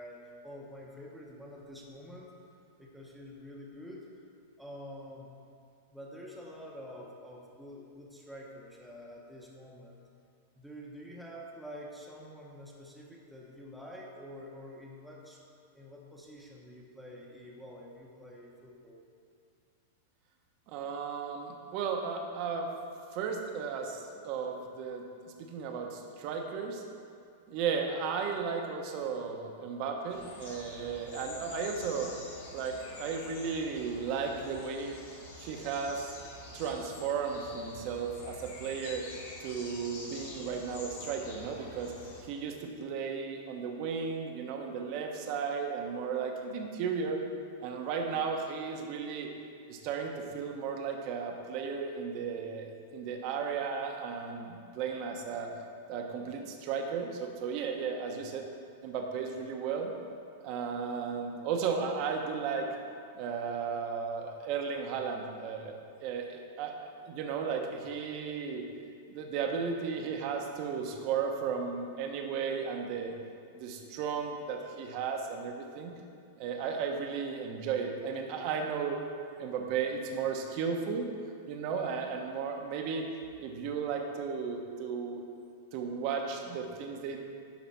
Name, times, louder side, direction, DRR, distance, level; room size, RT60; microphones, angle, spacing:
voice 1, 0.0-2.3 2.8-4.1 4.6-5.3 5.9-10.0 10.5-15.4 15.7-19.0, equal, ahead, -4 dB, 1.1 m, -47 dB
voice 2, 20.7-22.7 23.1-26.8 27.5-32.1 32.5-34.9 35.4-36.1 36.5-39.0 39.4-41.9 42.2-47.2 47.6-49.3 49.7-55.5 55.9-58.4 58.8-59.9 60.4-62.7 63.2-66.7 67.0-68.7 69.1-73.1 73.5-75.9 76.4-79.0 79.4-81.1 81.4-83.1 83.4-85.2 85.7-87.2, right 6 dB, 45° right, 3 dB, 1.1 m, -35 dB
sound 1, 30.1-42.2, left 2 dB, 70° left, 2.1 m, -47 dB
10.5 x 4.0 x 5.6 m, 2.3 s
supercardioid pair, 140°, 0 cm